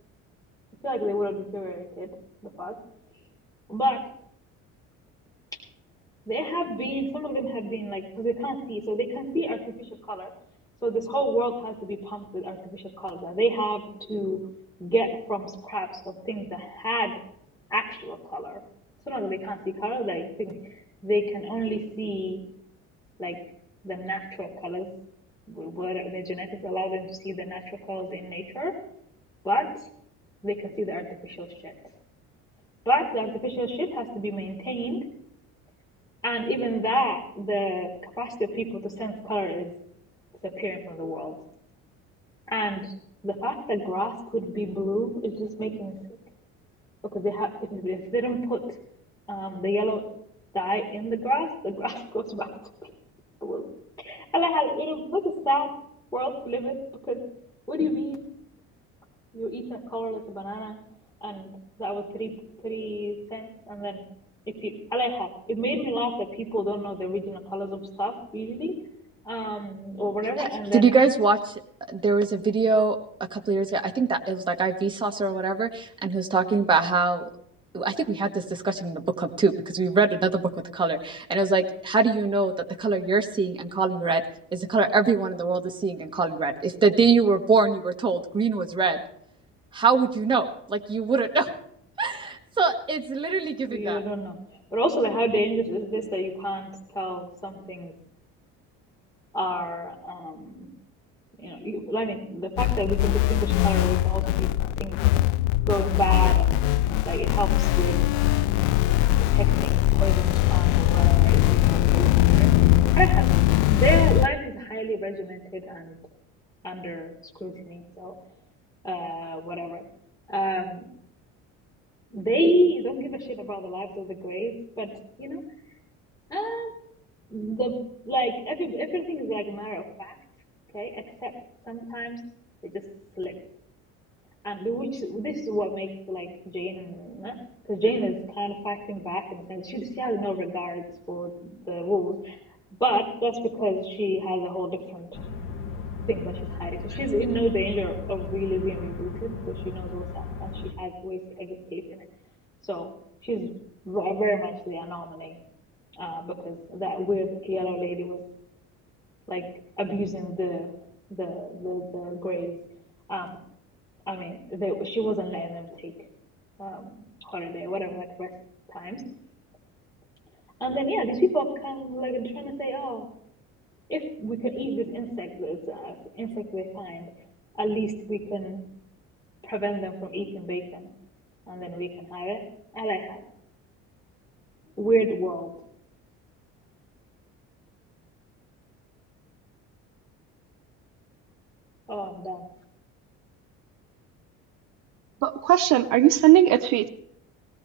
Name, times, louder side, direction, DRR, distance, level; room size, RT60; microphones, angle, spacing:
voice 1, 0.8-2.1 2.6-2.7 3.7-4.0 6.3-10.3 10.8-14.4 14.8-17.1 17.7-18.6 19.1-20.5 21.0-22.4 23.2-23.4 23.8-24.9 25.5-28.7 29.4-29.7 30.4-31.7 32.9-35.0 36.2-39.7 40.4-41.4 42.5-43.0 43.2-46.0 47.1-48.6 49.3-50.0 50.5-52.9 53.4-53.7 54.0-55.7 56.1-56.8 57.1-57.2 57.7-58.2 59.3-60.8 61.2-61.5 61.8-62.3 62.6-64.0 64.5-68.7 69.2-70.9 93.5-94.4 94.7-97.9 99.3-100.7 101.4-104.5 104.8-105.0 105.7-106.6 107.0-108.0 108.9-109.0 109.3-112.5 113.0-113.3 113.7-116.0 116.6-117.1 117.4-118.1 118.8-119.8 120.3-120.9 122.1-124.9 125.2-125.4 126.3-126.7 127.3-127.8 128.0-130.2 130.7-131.3 131.6-132.2 132.6-132.8 133.2-133.3 134.4-137.4 137.7-142.4 142.8-145.2 146.1-152.0 152.6-152.9 153.2-153.5 153.8-155.4 156.0-158.2 159.3-159.4 159.8-160.7 161.1-162.6 163.1-163.3 164.1-165.9 166.6-166.9 167.2-168.3 168.7-169.0 170.6-173.1 173.9-177.1 177.5-178.6 179.4-180.9 181.5-182.4 182.7-183.2 184.8-185.5 191.9-192.4, equal, 10° left, 1 dB, 3.8 m, -29 dB
voice 2, 70.4-71.5 71.9-73.0 73.3-77.3 77.7-80.4 80.7-82.5 82.8-84.2 84.5-89.0 89.7-91.5 92.0-94.0, right 4 dB, 15° right, 3 dB, 1.5 m, -23 dB
sound 1, 102.6-114.3, left 15 dB, 85° left, 0.5 m, -20 dB
sound 2, 145.1-150.7, left 5 dB, 45° left, 2.1 m, -35 dB
voice 3, 195.2-196.9, right 14 dB, 70° right, 10 dB, 0.8 m, -18 dB
18.5 x 18.5 x 3.2 m, 0.68 s
cardioid pair, 140°, 29 cm